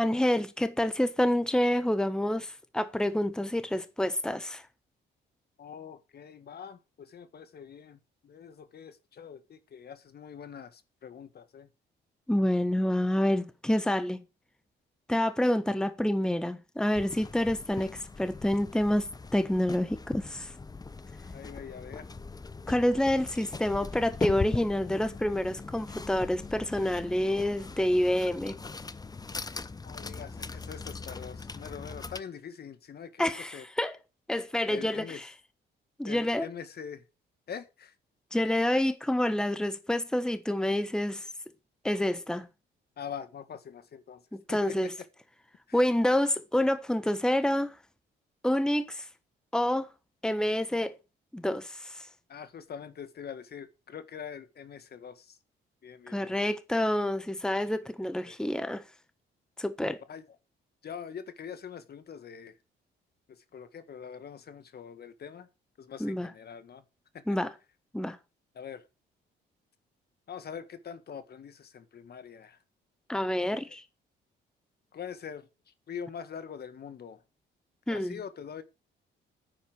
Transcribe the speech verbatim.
Ángel, ¿qué tal si esta noche jugamos a preguntas y respuestas? Ok, va, pues sí me parece bien. Es lo que he escuchado de ti, que haces muy buenas preguntas, ¿eh? Bueno, a ver qué sale. Te voy a preguntar la primera, a ver si tú eres tan experto en temas tecnológicos. Ahí voy a ver. ¿Cuál es la del sistema operativo original de los primeros computadores personales de I B M? No me digas eso, eso está, mero, mero, está bien difícil. Si no me equivoco, es Espere, el yo le, M, yo el le, M C, ¿eh? yo le doy como las respuestas y tú me dices, es esta. Ah, va, más fácil así entonces. Entonces, Windows uno punto cero, Unix o M S dos. Ah, justamente te iba a decir, creo que era el M S dos. Bien, bien, bien. Correcto, si sabes de tecnología. Súper. Ay, yo, yo te quería hacer unas preguntas de, de psicología, pero la verdad no sé mucho del tema, es más en Va, general, ¿no? va, va. A ver. Vamos a ver qué tanto aprendiste en primaria. A ver. ¿Cuál es el río más largo del mundo? ¿Así hmm, o te doy?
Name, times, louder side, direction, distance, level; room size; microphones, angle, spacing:
voice 1, 0.0-4.7 12.3-14.2 15.1-20.5 22.7-28.5 33.2-34.0 34.3-35.3 36.0-36.5 38.3-41.3 41.8-42.5 44.3-44.9 45.7-47.7 48.4-49.0 49.5-49.9 50.2-50.9 51.3-52.1 56.1-58.8 59.6-60.0 66.0-66.3 67.3-67.5 67.9-68.2 73.1-73.8 77.9-78.2, left 1 dB, 5° left, 1.3 m, -28 dB
voice 2, 5.6-11.7 21.3-22.1 29.8-33.6 34.7-35.2 36.0-37.0 37.5-37.9 43.0-44.2 44.5-44.9 45.7-45.8 52.3-55.4 55.8-56.5 58.3-58.4 60.1-60.3 60.8-62.6 63.3-65.5 65.8-66.8 67.1-67.2 68.5-68.8 70.3-72.6 73.5-73.6 74.9-77.2 77.9-78.6, left 7 dB, 55° left, 1.7 m, -43 dB
sound 1, 16.9-32.2, left 3 dB, 20° left, 0.8 m, -40 dB
9.8 x 8.6 x 6.1 m
cardioid pair, 90°, 20 cm